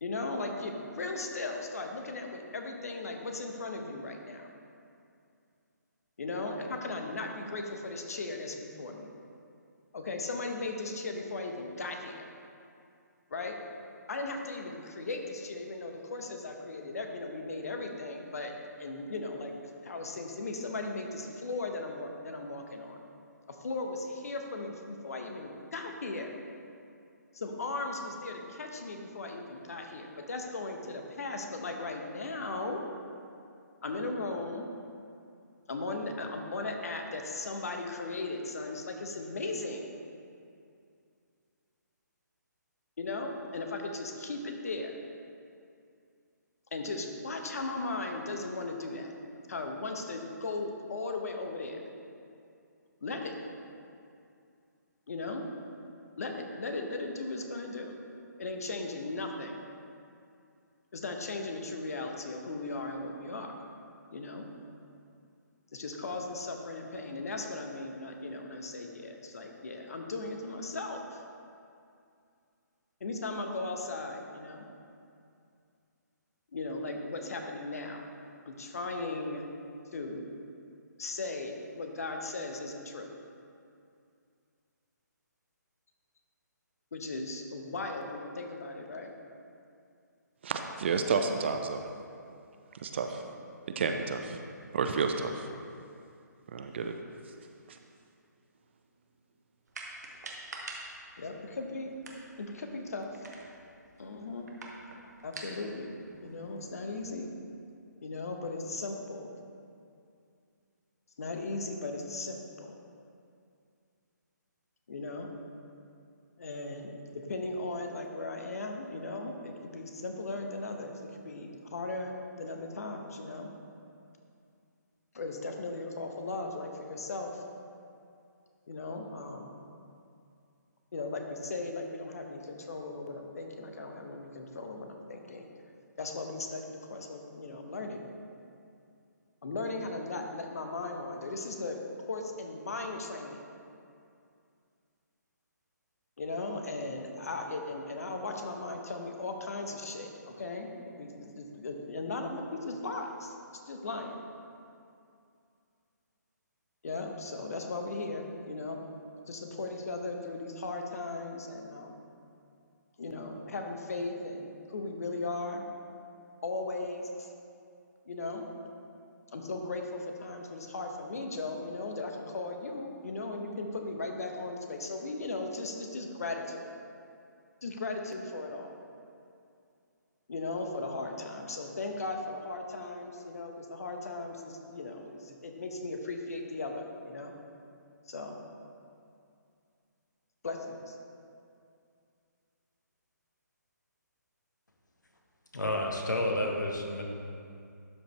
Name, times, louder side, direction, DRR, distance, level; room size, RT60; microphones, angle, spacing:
voice 1, 0.0-4.5 6.2-9.1 9.9-12.3 13.3-13.6 14.1-18.5 18.8-19.5 19.8-23.0 23.5-26.3 27.3-32.8 33.8-34.6 35.7-39.8 43.0-45.0 46.7-49.1 49.5-51.8 53.0-53.3 55.1-55.4 56.2-57.9 58.4-59.6 60.9-63.5 64.1-64.5 65.7-71.2 73.0-74.6 76.5-78.0 78.5-79.4 79.9-80.2 81.0-83.1 86.9-89.1 101.2-101.9 102.4-103.1 104.0-104.5 105.2-106.0 106.2-107.3 108.0-109.3 111.2-112.8 114.9-115.3 116.4-123.5 125.1-127.4 128.7-129.5 130.9-135.5 136.0-138.0 139.4-141.8 142.1-143.4 146.2-153.3 153.7-154.1 156.8-158.8 159.3-162.0 163.0-165.7 166.4-167.3 168.1-168.4 169.3-176.7 177.6-178.7 180.3-187.3 188.1-188.4 190.4-190.9, left 3 dB, 55° left, 4 dB, 1.0 m, -37 dB
voice 2, 90.4-91.9 92.7-93.2 93.7-94.4 94.7-95.5 96.5-96.9 97.7-97.8, right 5 dB, 40° right, 5 dB, 0.5 m, -31 dB
sound 1, 99.7-107.1, right 2 dB, 60° right, 1.3 m, -48 dB
voice 3, 195.5-197.0, left 1 dB, 75° left, 1 dB, 1.3 m, -30 dB
12.0 x 5.2 x 3.2 m, 2.4 s
figure-of-eight pair, 140°, 10 cm